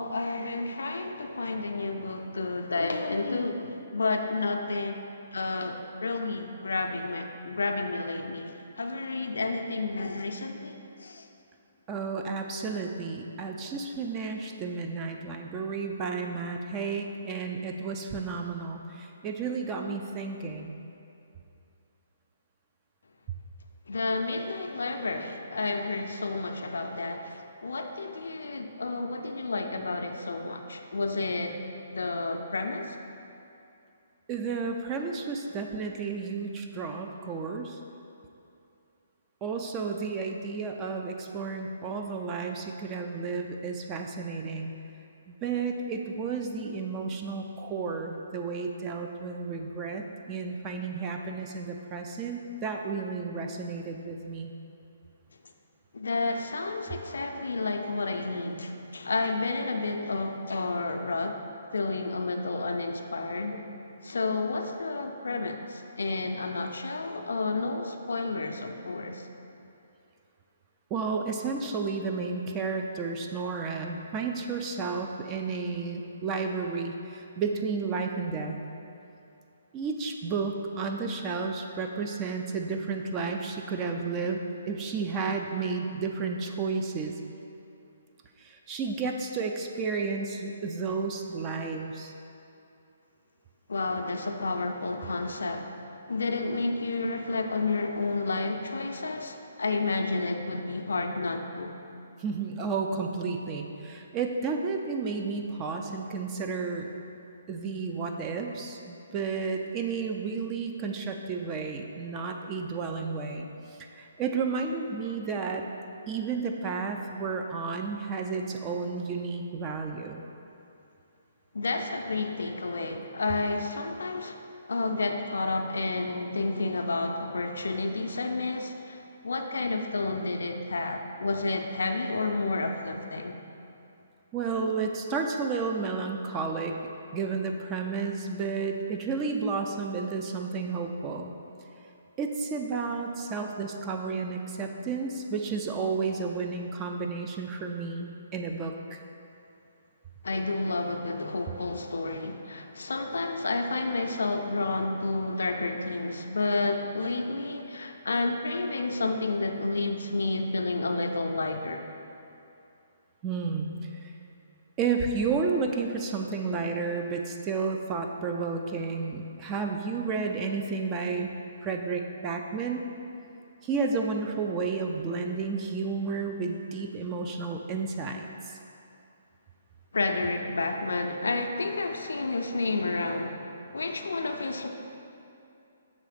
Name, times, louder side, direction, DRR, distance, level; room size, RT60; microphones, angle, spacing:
voice 1, 0.0-4.9 5.3-11.3 23.9-31.6 31.9-33.0 55.9-61.4 61.7-63.6 64.0-69.3 93.7-95.8 96.1-101.8 121.5-124.4 124.7-133.4 150.2-161.8 179.9-184.7, left 3 dB, 80° left, 4 dB, 0.4 m, -30 dB
voice 2, 11.9-20.8 34.3-37.8 39.4-44.7 45.3-54.5 70.9-78.6 79.7-84.4 84.7-87.1 88.4-92.1 102.2-106.9 107.5-113.5 113.9-115.6 116.1-120.3 134.3-136.8 137.1-141.3 142.2-149.0 163.2-164.1 164.8-171.3 171.6-172.8 173.6-178.5, right 4 dB, 25° right, 3 dB, 0.3 m, -32 dB
6.6 x 3.1 x 4.9 m, 2.7 s
hypercardioid pair, 150°, 0 cm